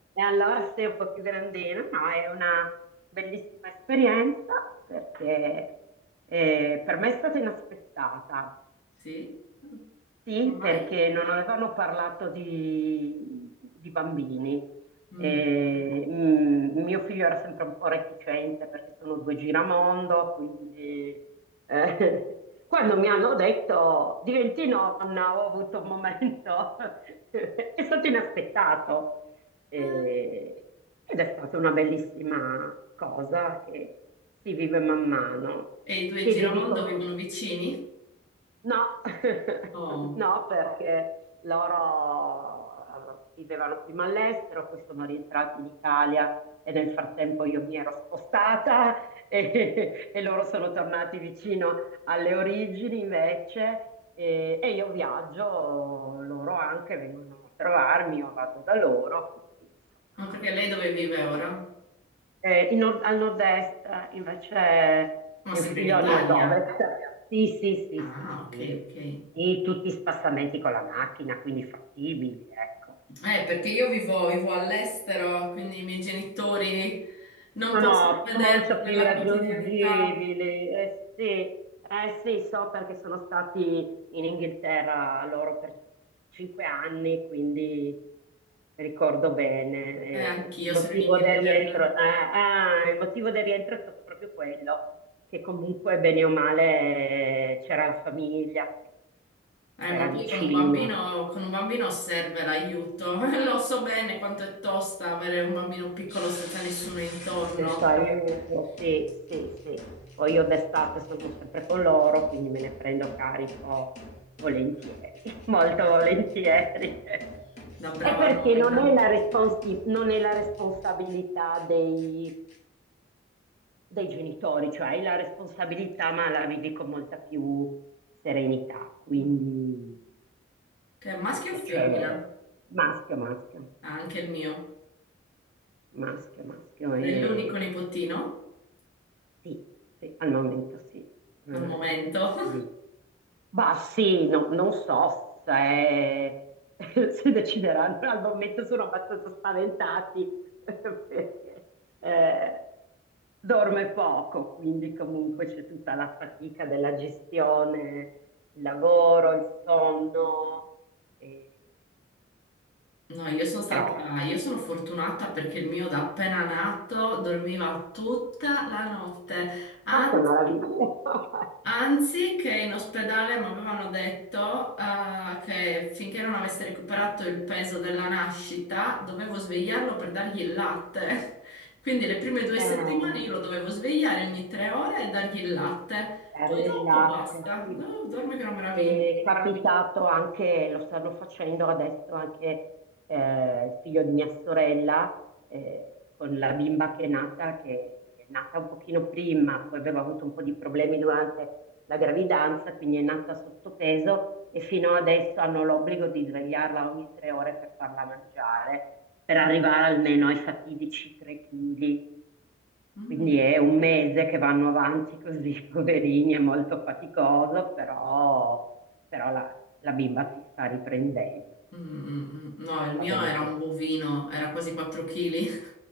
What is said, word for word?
E allora sei un po' più grandino, no, è una bellissima esperienza perché eh, per me è stata inaspettata. Sì? Sì, Come mai? perché non avevano parlato di, di bambini. Mm. E, mm, mio figlio era sempre un po' reticente perché sono due giramondo, quindi eh, quando mi hanno detto diventi nonna ho avuto un momento, è stato inaspettato e- ed è stata una bellissima cosa che si vive man mano. E i tuoi Che vi Giramondo dico? vivono vicini? No, Oh, no, perché loro vivevano prima all'estero, poi sono rientrati in Italia e nel frattempo io mi ero spostata e, e loro sono tornati vicino alle origini invece e, e io viaggio, loro anche vengono a trovarmi, io vado da loro. Quindi, ma perché lei dove vive ora? eh, in nord- al nord-est, invece Ma mio sempre in figlio al Italia? nord-ovest. Sì, sì, sì, sì, Ah, ok, sì. ok. E tutti spassamenti con la macchina, quindi fattibili, ecco. Eh, perché io vivo, vivo all'estero, quindi i miei genitori non possono Sono vedermi molto più nella quotidianità. raggiungibili, eh sì, eh sì, so perché sono stati in Inghilterra loro per cinque anni, quindi ricordo bene. E eh, il anch'io sono in motivo del rientro, eh, Inghilterra. ah, il motivo del rientro è stato proprio quello, che comunque bene o male eh, c'era la famiglia, Eh, ma era poi con un vicino. bambino, con un bambino serve l'aiuto. Lo so bene quanto è tosta avere un bambino piccolo senza nessuno Senza intorno. aiuto, sì, sì, sì. Poi io d'estate sono sempre con loro, quindi me ne prendo carico volentieri, molto volentieri. Da È brava perché non è nonna. la, responsi- non è la responsabilità dei, dei genitori, cioè hai la responsabilità ma la vivi con molta più serenità, quindi Che è è maschio o piacevole. femmina? Maschio, maschio, Ah, anche il mio. maschio, maschio. È l'unico E nipotino sì, sì, al momento sì. al Eh, momento. quindi, bah sì, no- non so se, se decideranno, al momento sono abbastanza spaventati perché eh, dorme poco, quindi comunque c'è tutta la fatica della gestione, il lavoro, il sonno, e- No, io sono però stata, io sono fortunata perché il mio da appena nato dormiva tutta la notte. ah, che Anzi, meraviglia! anzi che in ospedale mi avevano detto eh, che finché non avesse recuperato il peso della nascita dovevo svegliarlo per dargli il latte. Quindi le prime due settimane io lo Eh, dovevo svegliare ogni tre ore e dargli il latte. Poi Per il dopo latte, basta. sì. No, dorme che è una meraviglia. È capitato anche, lo stanno facendo adesso anche eh, il figlio di mia sorella, eh, con la bimba che è nata, che è nata un pochino prima, poi aveva avuto un po' di problemi durante la gravidanza, quindi è nata sottopeso e fino adesso hanno l'obbligo di svegliarla ogni tre ore per farla mangiare, per arrivare almeno ai fatidici tre chili. Quindi Mm. è un mese che vanno avanti così, poverini, è molto faticoso, però, però la, la bimba si sta riprendendo, Mm, mm, mm. No, il va mio bene era un così. bovino, era quasi quattro chili.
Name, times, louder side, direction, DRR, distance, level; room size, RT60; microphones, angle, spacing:
voice 1, 0.2-2.7 3.1-5.7 6.3-8.5 10.3-13.5 13.8-14.6 15.2-18.5 19.0-21.2 21.7-22.2 22.7-29.1 29.7-30.6 31.1-33.9 34.5-35.6 36.2-37.0 38.6-41.1 41.4-46.3 46.7-49.0 49.3-53.8 54.2-59.2 62.4-65.1 65.5-68.1 68.5-68.8 69.4-71.7 72.0-72.7 77.7-80.9 81.2-81.5 81.9-83.9 84.1-85.7 86.4-87.9 88.8-93.8 94.4-94.8 95.3-98.7 99.9-100.9 107.6-109.8 110.2-113.9 114.4-117.4 118.0-122.3 123.9-127.7 128.2-130.0 131.7-132.2 132.7-133.7 135.9-137.5 139.4-139.6 140.0-140.7 140.9-141.0 141.5-141.8 142.5-142.6 143.5-145.2 145.5-146.3 146.8-149.2 149.4-150.3 150.7-151.5 152.0-152.6 153.4-158.1 158.6-160.6 161.2-161.4 163.7-164.0 169.9-171.5 182.6-183.2 186.3-187.8 188.7-192.6 193.1-195.1 195.5-195.9 196.2-197.9 198.3-201.5 201.9-203.4 203.6-204.2 204.5-207.5 207.8-208.8 209.3-212.0 213.1-218.6 219.1-219.5 219.8-220.3 220.6-221.4 223.0-223.5, right 4 dB, 55° right, 9 dB, 0.4 m, -26 dB
voice 2, 10.4-10.8 15.1-15.4 29.8-30.0 35.9-37.8 39.7-40.1 60.2-61.7 65.4-66.5 68.0-69.2 73.1-77.9 78.2-80.2 90.1-91.8 99.8-107.8 117.8-118.8 129.2-129.3 131.0-132.2 133.8-134.6 136.9-138.3 141.5-142.6 163.1-170.1 170.4-170.5 171.6-188.9 213.0-213.3 221.7-225.7, left 1 dB, 65° left, -3 dB, 1.5 m, -30 dB
sound 1, 106.1-121.1 121.5-121.6 122.0-122.6, equal, 40° left, 0.9 m, -45 dB
4.6 x 2.5 x 4.2 m, 0.82 s
head